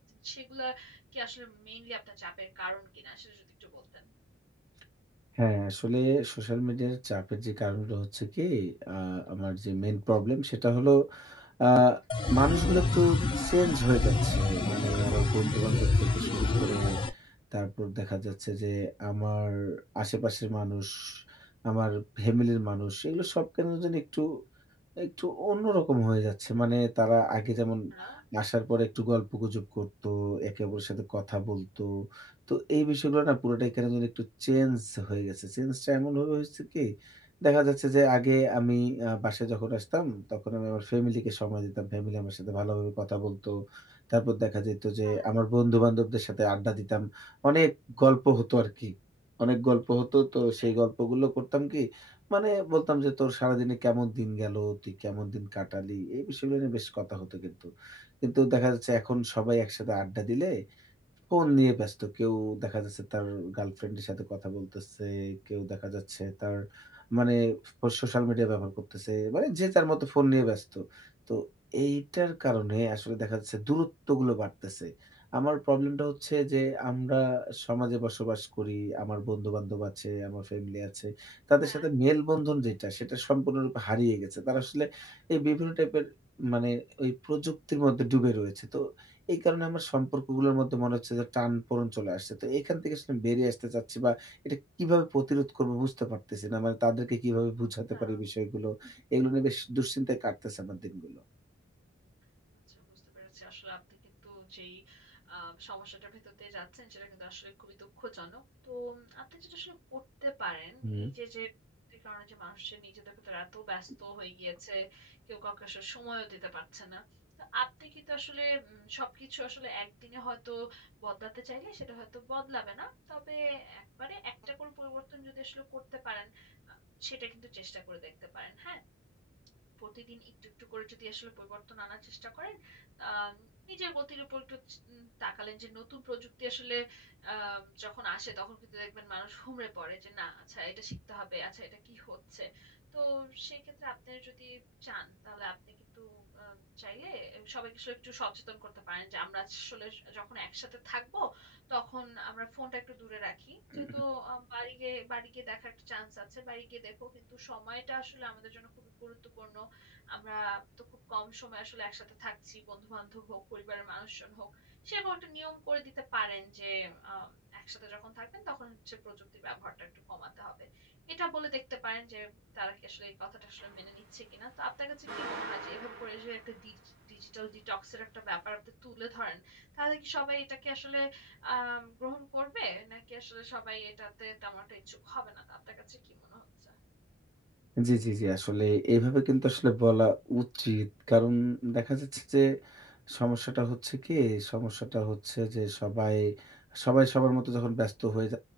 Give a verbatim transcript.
সেগুলা কি আসলে মেইনলি আপনার চাপের কারণ কিনা সেটা যদি একটু বলতেন? হ্যাঁ, আসলে সোশ্যাল মিডিয়ার চাপের যে কারণটা হচ্ছে কি, আ আমার যে মেইন প্রবলেম সেটা হলো আ মানুষগুলো একটু চেঞ্জ হয়ে যাচ্ছে। মানে আমার বন্ধু-বান্ধব থেকে শুরু করে তারপর দেখা যাচ্ছে যে আমার আশেপাশের মানুষ, আমার ফ্যামিলির মানুষ এগুলো সব কেন জানি একটু, একটু অন্যরকম হয়ে যাচ্ছে। মানে তারা আগে যেমন আ আসার পরে একটু গল্পগুজব করত, একে অপরের সাথে কথা বলত। তো এই বিষয়গুলো না পুরোটাই কেন জানি একটু চেঞ্জ হয়ে গেছে। চেঞ্জটা এমনভাবে হয়েছে কি, দেখা যাচ্ছে যে আগে আমি আ বাসায় যখন আসতাম তখন আমি আমার ফ্যামিলিকে সময় দিতাম। ফ্যামিলি আমার সাথে ভালোভাবে কথা বলত। তারপর দেখা যেত যে হ্যাঁ, আমার বন্ধু-বান্ধবদের সাথে আড্ডা দিতাম। অনেক গল্প হতো আরকি। অনেক গল্প হতো। তো সেই হ্যাঁ। গল্পগুলো করতাম কি, মানে বলতাম যে, "তোর সারাদিনে কেমন দিন গেল? তুই কেমন দিন কাটালি?" এই বিষয়গুলো নিয়ে বেশ কথা হতো কিন্তু। কিন্তু দেখা যাচ্ছে এখন সবাই একসাথে আড্ডা দিলে ফোন নিয়ে ব্যস্ত। কেউ দেখা যাচ্ছে তার গার্লফ্রেন্ডের সাথে কথা বলতেছে, কেউ দেখা যাচ্ছে তার মানে ফ সোশ্যাল মিডিয়া ব্যবহার করতেছে। মানে যে যার মতো ফোন নিয়ে ব্যস্ত। তো এইটার কারণে আসলে দেখা যাচ্ছে দূরত্বগুলো বাড়তেছে। আমার প্রবলেমটা হচ্ছে যে আমরা সমাজে বসবাস করি। আমার বন্ধু-বান্ধব আছে, আমার ফ্যামিলি আছে। তাদের হ্যাঁ, সাথে মেলবন্ধন যেটা সেটা সম্পূর্ণরূপে হারিয়ে গেছে। তারা আসলে এই বিভিন্ন টাইপের মানে ওই প্রযুক্তির মধ্যে ডুবে রয়েছে। তো এই কারণে আমার সম্পর্কগুলোর মধ্যে মনে হচ্ছে যে টানপোড়েন চলে আসছে। তো এখান থেকে আসলে বেরিয়ে আসতে চাচ্ছি বা এটা কিভাবে প্রতিরোধ করব বুঝতে পারতেছি না। মানে তাদেরকে কিভাবে বুঝাতে পারি আ বিষয়গুলো। এগুলো নিয়ে বেশ দুশ্চিন্তায় কাটতেছে আমার দিনগুলো। আচ্ছা, বুঝতে পেরেছি। আসলে আপনি কিন্তু যেই আ সমস্যাটার ভেতর দিয়ে যাচ্ছেন সেটা কিন্তু আসলে খুবই দুঃখজনক। তো উম, আপনি যেটা আসলে করতে পারেন, হুম, এই যে, যে প্রযুক্তির কারণে যে মানুষের নিজেদের ভেতরে এত ব্যস্ত হয়ে গিয়েছে, কেউ কাউকে আসলে সময়ও দিতে পারছে না। তো আপনি কিন্তু আসলে উম সবকিছু আসলে একদিনে হয়তো বদলাতে চাইলে সেটা হয়তো বদলাবে না। তবে একবারে একটা করে পরিবর্তন যদি আসলে করতে পারেন, আ সেটা কিন্তু চেষ্টা করে দেখতে পারেন। হ্যাঁ? প্রতিদিন একটু, একটু করে যদি আসলে পরিবর্তন আনার চেষ্টা করেন, আ নিজের গতির উপর একটু চ উম তাকালেন যে নতুন প্রযুক্তি আসলে আ যখন আসে তখন কিন্তু দেখবেন মানুষ হুমড়ে পড়ে যে, "না, আচ্ছা এটা শিখতে হবে। আচ্ছা এটা কি হচ্ছে?" তো সেক্ষেত্রে আপনি যদি চান তাহলে আপনি কিন্তু আ চাইলে সবাইকে আসলে একটু সচেতন করতে পারেন যে আমরা আসলে যখন একসাথে থাকবো তখন আমরা ফোনটা একটু দূরে রাখি। যেহেতু আ বাড়ি গিয়ে বাড়ি গিয়ে দেখার একটা চান্স আছে। বাড়ি গিয়ে দেখো কিন্তু সময়টা আসলে আমাদের জন্য খুবই গুরুত্বপূর্ণ। আমরা তো খুব কম সময় আসলে একসাথে থাকছি। বন্ধু-বান্ধব হোক, পরিবারের মানুষজন হোক। সেরকম একটা নিয়ম করে দিতে পারেন যে আ একসাথে যখন থাকবেন তখন হচ্ছে প্রযুক্তির ব্যবহারটা একটু কমাতে হবে। এটা বলে দেখতে পারেন যে তারা কি আসলে এই কথাটা আসলে মেনে নিচ্ছে কিনা। তো আপনার কাছে কি মনে হয় যে এভাবে করে যে একটা ডিজ ডিজিটাল ডিটক্স এর একটা ব্যাপার আপনি তুলে ধরেন, তাহলে কি সবাই এটাকে আসলে আম গ্রহণ করবে? নাকি আসলে সবাই এটাতে তেমন একটা ইচ্ছুক হবে না? তো আপনার কাছে কি মনে হচ্ছে? জি, জি, জি। আসলে এভাবে কিন্তু আসলে বলা উচিত। কারণ দেখা যাচ্ছে যে সমস্যাটা হচ্ছে কি, সমস্যাটা হচ্ছে যে সবাই, সবাই সবার মতো যখন ব্যস্ত হয়ে যায়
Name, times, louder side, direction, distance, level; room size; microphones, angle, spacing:
voice 1, 0.1-4.1 27.9-28.2 45.0-45.3 50.6-50.8 81.6-81.9 97.9-98.2 102.7-111.5 111.9-117.0 117.5-128.8 129.8-145.5 145.9-160.6 161.1-186.8, right 2 dB, 80° right, 1.7 m, -41 dB
voice 2, 5.4-12.0 12.2-17.0 17.5-21.2 21.6-24.4 25.0-43.8 44.1-48.9 49.4-60.6 61.3-71.5 71.7-74.9 75.3-86.1 86.4-88.9 89.3-101.2 110.8-111.1 153.8-153.9 187.8-198.4, right 1 dB, 20° right, 0.7 m, -29 dB
sound 1, 12.1-17.1, left 3 dB, 25° left, 0.4 m, -28 dB
sound 2, 173.6-173.9 175.1-176.8, right 3 dB, 55° right, 1.1 m, -43 dB
3.2 x 2.7 x 2.6 m
head